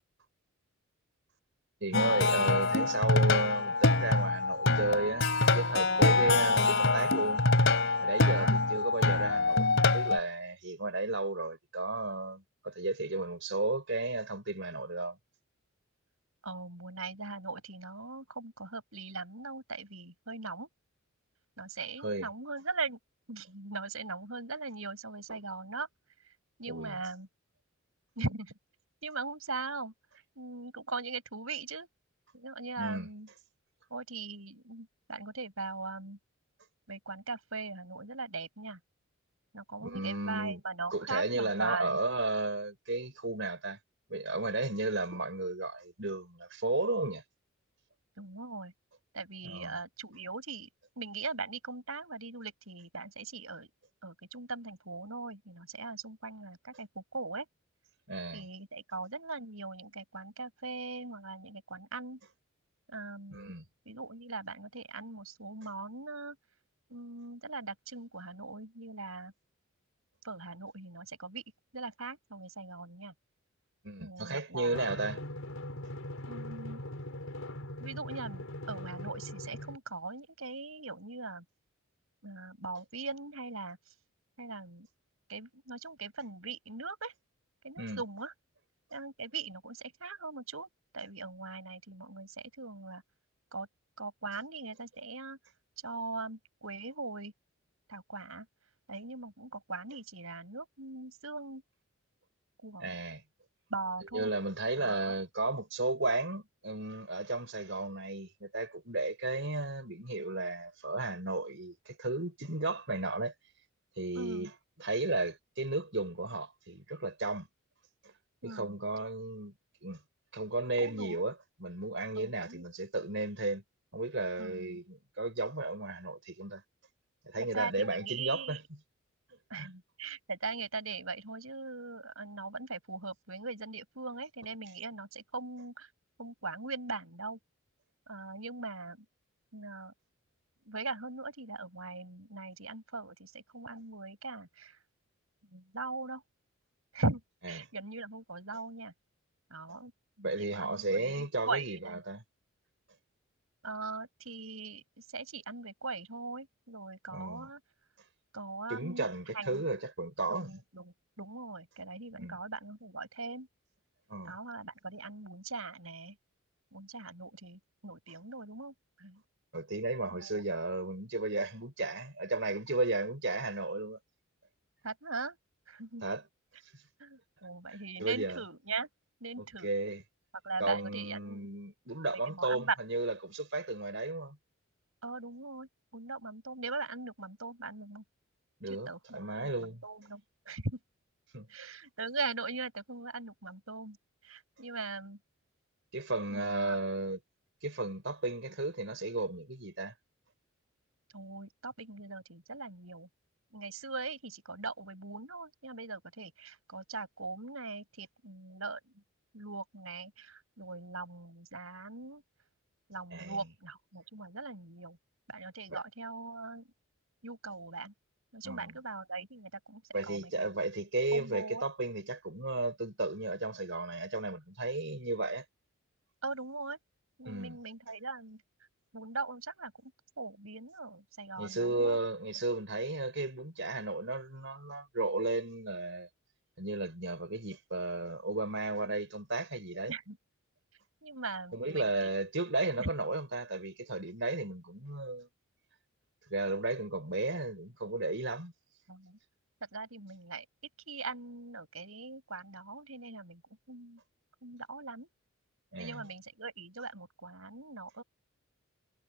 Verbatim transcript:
Hiền ơi, ờ, tháng sau, ơ, mình tính ra ngoài Hà Nội chơi á, kết hợp với cái, a, đi công tác luôn. Hồi đấy giờ thì chưa có bao giờ ra Hà Nội, hông biết là Hiền ở ngoài đấy lâu rồi thì có, ơ, có thể giới thiệu cho mình một số cái, a, thông tin về Hà Nội được hông? Ờ, mùa này ra Hà Nội thì nó không có hợp lý lắm đâu, tại vì hơi nóng. Nó sẽ Hơi nóng hơn rất là nó sẽ nóng hơn rất là nhiều so với Sài Gòn đó. Nhưng Ôi! mà nhưng mà không sao, ừm, cũng có những cái thú vị chứ. Ví dụ như là Ừm. thôi thì, ừm, bạn có thể vào, à, mấy quán cà phê ở Hà Nội rất là đẹp nha. Nó có một những cái vibe Ừm, mà nó cụ thể khác như là hoàn nó toàn. ở, ơ, cái khu nào ta? Vì ở ngoài đấy hình như là mọi người gọi đường là phố, đúng hông nhỉ? Đúng rồi, tại vì, Ờ. ờ, chủ yếu thì mình nghĩ là bạn đi công tác và đi du lịch thì bạn sẽ chỉ ở ở cái trung tâm thành phố thôi, thì nó sẽ là xung quanh là các cái phố cổ ấy. À. Thì sẽ có rất là nhiều những cái quán cà phê hoặc là những cái quán ăn. Ờm, Ừm. ví dụ như là bạn có thể ăn một số món, ơ, ừm, rất là đặc trưng của Hà Nội như là phở Hà Nội thì nó sẽ có vị rất là khác so với Sài Gòn nha. Ừm, nó Ừm, hoặc khác như thế là nào ta? ừm, ví dụ như là ở ngoài Hà Nội thì sẽ không có những cái, kiểu như là, ờ, bò viên hay là hay là cái nói chung cái phần vị nước ấy, cái nước Ừm. dùng á, ơ, cái vị nó cũng sẽ khác hơn một chút. Tại vì ở ngoài này thì mọi người sẽ thường là có có quán thì người ta sẽ, a, cho, a, quế hồi, thảo quả. Đấy, nhưng mà cũng có quán thì chỉ là nước, ưm, xương của À, bò hình như thôi. là mình thấy Đó. là có một số quán, ừm, ở trong Sài Gòn này, người ta cũng để cái, a, biển hiệu là phở Hà Nội các thứ, chính gốc này nọ đấy, thì Ừm. thấy là cái nước dùng của họ thì rất là trong, chứ không Ừm. có, ừm, không có Cũng nêm đúng. nhiều á, mình muốn ăn như Ừ, thế nào thì cũng mình sẽ tự nêm thêm. Hông biết là Ừm. có giống ở ngoài Hà Nội thiệt hông ta? Mình thấy Thật người ta ra để thì mình bản chính gốc á. nghĩ thật ra người ta để vậy thôi chứ, ờ, nó vẫn phải phù hợp với người dân địa phương ấy, thế nên mình nghĩ là nó sẽ không không quá nguyên bản đâu. Ờ, nhưng mà, ờ, với cả hơn nữa thì là ở ngoài này thì ăn phở thì sẽ không ăn với cả, ừm, rau đâu. À. Gần như là không có rau nha. Đó, Vậy thì kiểu, họ ăn sẽ với cho cái gì quẩy vào này. ta? Ờ, thì sẽ chỉ ăn với quẩy thôi, rồi có Ồ. có, Trứng ưm, chần các thứ hành là chắc vẫn có đúng, đúng, đúng rồi, cái đấy thì vẫn Ừm. có, bạn có thể gọi thêm. Ờ. Đó, hoặc là bạn có thể ăn bún chả nè, bún chả Hà Nội thì nổi tiếng rồi, đúng không? Đấy. Nổi tiếng đấy mà hồi xưa Đó. giờ mình cũng chưa bao giờ ăn bún chả, ở trong này cũng chưa bao giờ ăn bún chả Hà Nội luôn á. Thật hả? Thật. Ồ, vậy thì Chưa bao nên giờ. thử nhá, nên Ô thử. kê. Hoặc là Còn bạn có thể ăn bún đậu mấy cái mắm món ăn tôm vặt. hình như là cũng xuất phát từ ngoài đấy, đúng hông? Ờ, đúng rồi, bún đậu mắm tôm, nếu mà bạn ăn được mắm tôm, bạn ăn được không? Chứ Được, tớ không thoải ăn mái được mắm luôn. tôm đâu. Tớ người Hà Nội nhưng mà tớ không có ăn được mắm tôm. Nhưng mà Cái phần, ờ ờ, cái phần topping các thứ thì nó sẽ gồm những cái gì ta? Thôi, topping bây giờ thì rất là nhiều. Ngày xưa ấy thì chỉ có đậu với bún thôi, nhưng mà bây giờ có thể có chả cốm này, thịt, ừm, lợn luộc này, rồi lòng rán, lòng luộc, À. đó, nói chung là rất là nhiều. Bạn có thể Vậy gọi theo, ơ, nhu cầu của bạn. Nói Ờ. chung bạn cứ vào đấy thì người ta cũng sẽ Vậy có thì mấy ch cái vậy thì cái combo về cái ấy. topping thì chắc cũng, ơ, tương tự như ở trong Sài Gòn này, ở trong này mình cũng thấy như vậy á. Ờ, đúng rồi. Mình Ừm. mình mình thấy là bún đậu chắc là cũng phổ biến ở Sài Ngày Gòn mà, đúng không? xưa ngày xưa mình thấy, ơ, cái bún chả Hà Nội nó nó nó rộ lên là hình như là nhờ vào cái dịp, ờ, Obama qua đây công tác hay gì đấy. Nhưng mà Không biết mình thì là trước đấy thì nó có nổi hông ta? Tại vì cái thời điểm đấy thì mình cũng, ơ thực ra là lúc đấy cũng còn bé nên cũng không có để ý lắm. Ờ, thật ra thì mình lại ít khi ăn ở cái quán đó, thế nên là mình cũng không không rõ lắm. Thế nhưng mà À. mình sẽ gợi ý cho bạn một quán nó ở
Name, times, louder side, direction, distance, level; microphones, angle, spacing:
voice 1, 1.8-5.3 5.5-7.4 8.0-15.2 22.0-22.3 25.3-25.4 26.7-27.0 32.8-33.1 39.8-40.6 40.9-43.8 44.1-47.2 49.4-49.8 58.1-58.5 63.3-63.6 73.8-75.2 87.8-88.0 102.8-103.2 104.1-113.3 114.0-114.5 114.8-117.5 118.4-119.5 119.8-120.0 120.3-123.6 123.9-126.6 127.2-128.6 129.6-129.7 150.2-152.2 157.1-157.5 158.7-160.6 162.1-162.4 164.1-164.4 169.5-174.0 176.0-176.2 177.7-178.4 179.4-180.0 180.6-184.4 188.6-189.8 191.3-191.5 195.9-197.2 197.6-199.9 213.1-213.5 215.7-215.8 218.4-218.8 219.9-225.4 227.2-227.6 231.4-236.1 236.6-239.9 241.5-245.3 246.3-248.5 255.7-256.1, right 2 dB, 60° right, 6.1 m, -34 dB
Plucked string instrument, 1.9-10.2, left 3 dB, 60° left, 3.5 m, -25 dB
voice 2, 8.2-8.5 16.4-20.7 21.6-23.0 23.3-25.9 26.6-27.3 28.2-28.5 29.0-29.9 30.4-31.9 32.3-33.3 33.9-36.2 36.9-38.8 39.5-42.0 48.2-48.7 49.1-50.7 51.0-53.7 54.0-57.5 58.3-62.2 62.9-63.5 63.9-66.4 66.9-69.3 70.2-71.4 71.7-73.1 74.0-74.8 76.3-76.8 77.8-81.4 82.2-83.8 84.4-84.9 85.3-87.1 87.6-88.3 88.9-90.7 90.9-93.0 93.5-93.7 94.0-95.4 95.8-97.3 97.9-98.5 98.9-101.6 102.6-102.9 103.7-104.3 104.8-105.1 114.1-114.5 118.4-118.8 120.8-121.2 122.2-122.6 124.4-124.8 127.4-128.6 129.5-135.9 136.2-137.4 138.1-139.0 139.5-139.9 140.6-144.8 145.5-146.2 146.9-147.2 147.5-148.9 149.5-149.9 150.2-152.0 153.6-157.6 158.3-159.1 159.3-159.6 160.3-163.5 164.2-166.1 166.7-169.2 170.1-170.4 174.8-175.4 175.7-176.0 177.0-178.9 179.2-179.7 180.4-181.5 182.1-182.8 185.0-188.0 188.9-190.2 190.5-190.8 191.5-194.0 194.2-195.2 196.3-196.8 201.1-203.1 203.5-208.8 209.3-212.2 212.9-215.0 215.3-216.6 217.2-217.9 218.3-220.5 221.1-221.6 226.2-226.8 227.2-228.4 228.9-229.9 230.2-232.0 239.9-240.2 241.0-241.9 242.8-242.9 248.9-249.2 249.7-250.5 250.9-253.4 253.7-254.0 254.4-255.1 255.8-258.0, right 3 dB, 75° right, 8.0 m, -40 dB
Drum, 74.7-79.8, left 1 dB, 75° left, 5.0 m, -41 dB
head